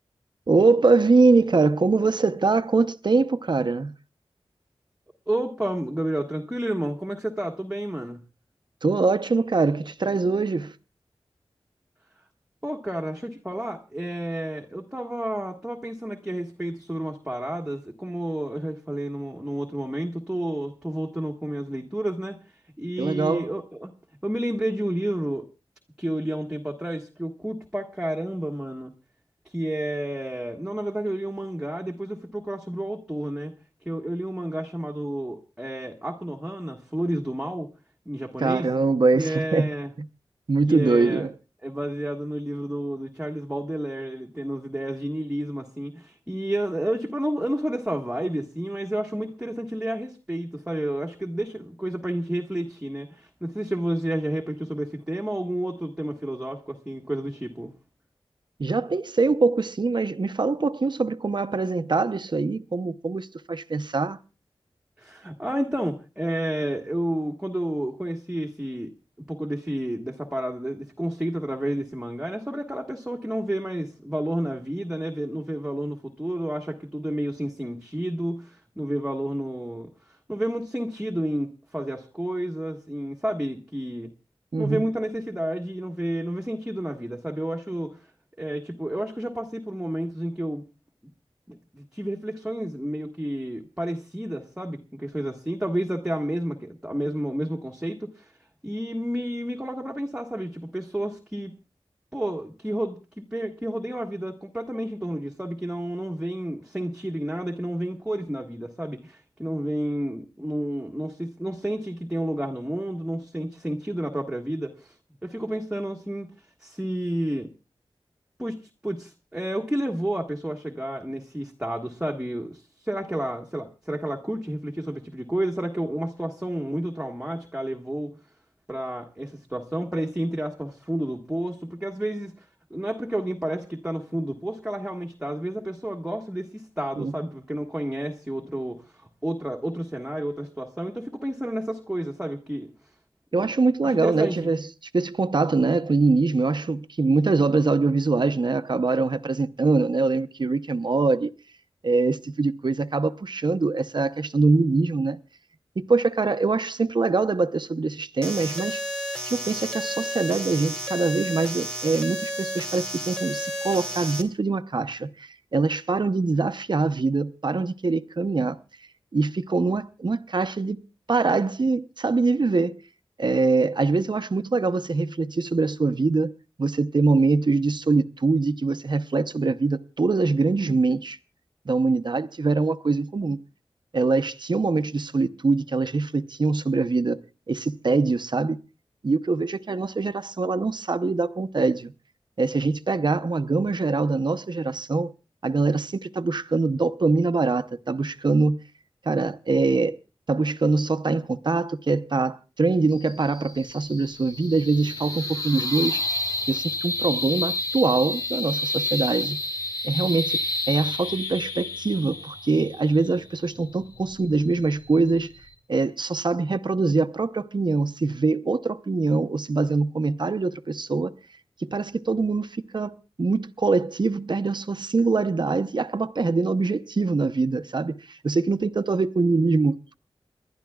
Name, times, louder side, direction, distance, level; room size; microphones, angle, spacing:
voice 1, 0.5-3.9 8.8-10.7 23.0-23.5 38.4-40.1 40.5-41.3 58.6-64.2 84.5-84.9 137.0-137.1 143.3-144.6 144.9-151.3 151.8-155.2 155.9-158.8 159.2-168.6 169.1-170.8 171.1-172.8 173.2-176.3 176.6-181.2 181.7-183.4 183.9-187.2 187.5-188.6 189.0-191.9 192.4-195.1 195.4-198.6 199.1-200.0 200.3-206.0 206.5-209.4 209.8-210.4 210.7-215.3 215.7-221.1 221.6-230.0, right 3 dB, 50° right, 0.8 m, -23 dB
voice 2, 5.3-8.2 12.6-22.4 22.8-23.9 24.2-25.5 26.0-28.9 29.4-33.5 33.8-37.7 38.0-38.7 39.1-39.9 40.7-41.3 41.6-57.7 65.0-68.9 69.3-79.9 80.3-84.1 84.6-88.1 88.4-90.6 91.5-98.3 98.6-101.6 102.1-114.9 115.2-116.3 116.6-117.5 118.4-118.6 118.8-128.2 128.7-132.4 132.7-142.7 143.3-143.5 143.8-144.5, right 1 dB, 10° right, 1.4 m, -30 dB
sound 1, 158.2-164.2, equal, 10° left, 2.3 m, -32 dB
sound 2, 202.9-215.5, left 2 dB, 35° left, 1.6 m, -30 dB
29.5 x 11.5 x 2.3 m
wide cardioid pair, 80°, 10 cm